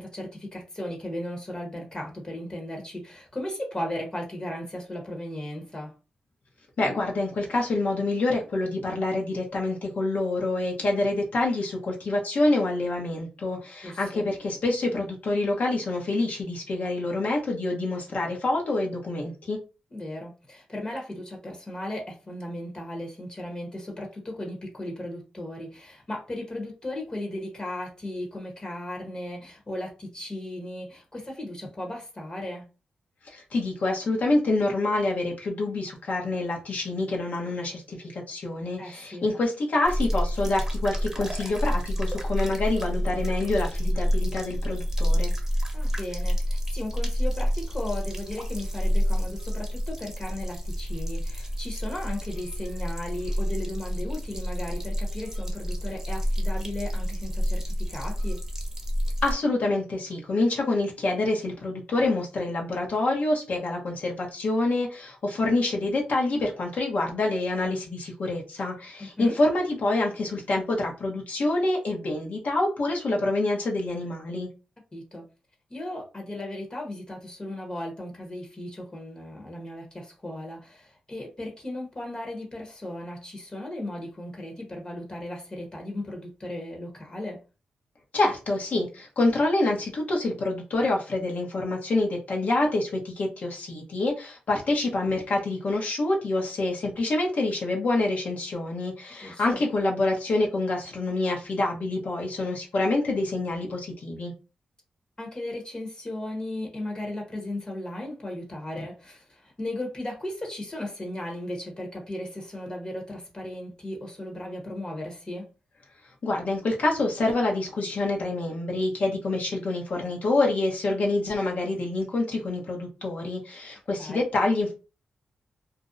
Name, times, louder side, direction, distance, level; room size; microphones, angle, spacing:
voice 1, 0.0-5.9 13.8-14.3 19.9-32.7 38.8-39.2 45.7-58.4 69.0-69.4 74.9-75.2 75.7-87.4 99.2-99.6 105.2-115.5 124.0-124.2, left 1 dB, 30° left, 0.9 m, -36 dB
voice 2, 6.8-19.6 33.3-45.3 59.2-74.5 88.1-104.3 116.2-124.7, left 2 dB, 70° left, 0.8 m, -27 dB
sound 1, 39.8-59.3, equal, 15° right, 0.8 m, -28 dB
2.5 x 2.0 x 2.5 m
cardioid pair, 60°, 3 cm